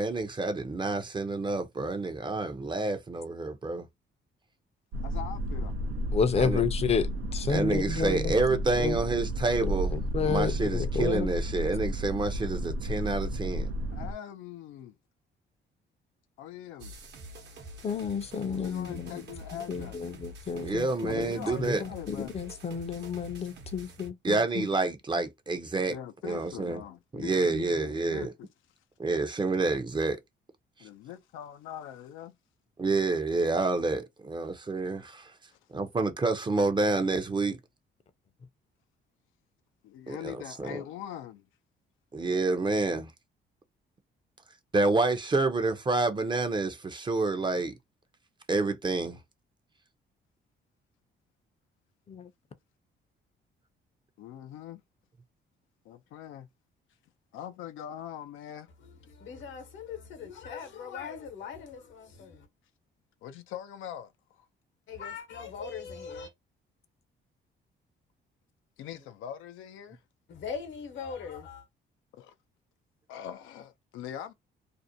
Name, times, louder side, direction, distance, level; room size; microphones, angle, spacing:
voice 1, 0.0-3.9 6.4-6.6 7.5-9.9 10.2-13.7 20.5-21.8 24.2-26.0 26.2-26.8 27.1-28.3 29.0-30.2 32.8-35.3 35.7-37.6 40.1-40.8 42.1-43.1 44.7-47.7 48.5-49.2, right 3 dB, 25° right, 0.5 m, -28 dB
sound 1, 4.9-14.1, equal, 90° right, 0.5 m, -32 dB
voice 2, 5.0-5.7 13.9-15.0 16.4-16.9 18.5-20.0 21.1-22.3 25.9-28.5 30.8-32.3 39.8-41.4 54.2-54.8 55.9-56.5 57.3-58.7 63.2-64.5 68.8-70.0 72.2-72.3 73.1-74.3, left 10 dB, 90° left, 0.4 m, -42 dB
voice 3, 6.1-8.3 8.8-9.0 9.6-11.3 17.8-19.2 19.5-21.4 21.6-24.7 52.1-52.3, left 6 dB, 30° left, 0.5 m, -31 dB
sound 2, 16.8-24.1, right 1 dB, 60° right, 0.8 m, -46 dB
voice 4, 59.2-62.5 64.9-66.3 70.3-71.7, left 6 dB, 70° left, 0.8 m, -40 dB
2.5 x 2.1 x 2.5 m
cardioid pair, 90°, 20 cm